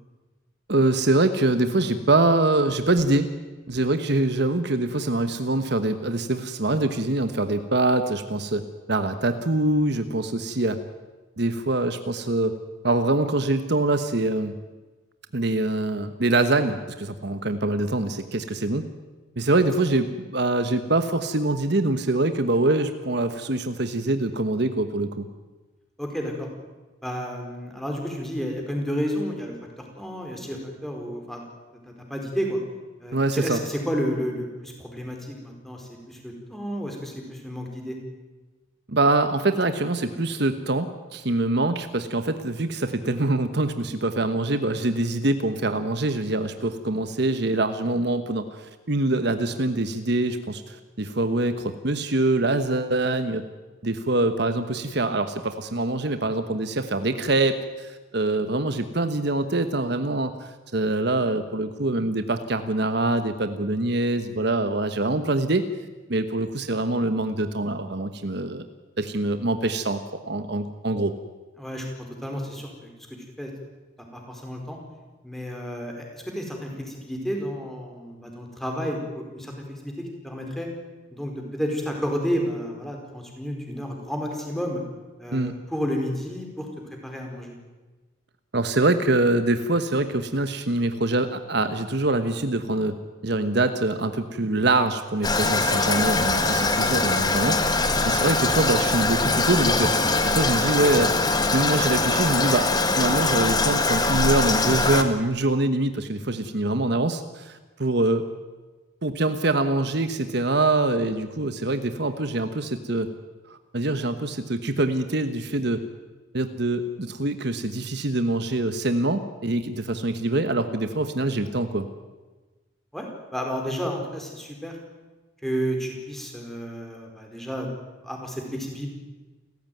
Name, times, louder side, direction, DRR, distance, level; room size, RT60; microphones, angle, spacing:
voice 1, 0.7-3.3 3.7-10.8 11.4-12.6 12.8-14.5 15.3-18.9 19.4-25.3 33.1-33.6 38.9-53.4 53.8-65.6 66.1-68.6 69.0-70.0 70.3-71.1 85.3-85.6 88.5-93.0 93.2-101.1 101.5-102.7 103.0-108.2 109.0-113.1 113.5-115.8 116.3-121.9, right 2 dB, 60° right, 9 dB, 1.2 m, -24 dB
voice 2, 26.0-26.5 27.0-31.4 32.1-32.6 33.0-38.0 71.6-71.8 72.2-73.5 74.1-74.8 75.2-80.7 81.1-84.8 85.2-86.7 87.0-87.5 122.9-124.8 125.4-127.7 128.0-128.9, equal, ahead, 1 dB, 4.6 m, -31 dB
Toilet flush, 95.2-105.0, left 3 dB, 20° left, 1.6 m, -22 dB
29.0 x 15.0 x 9.3 m, 1.2 s
head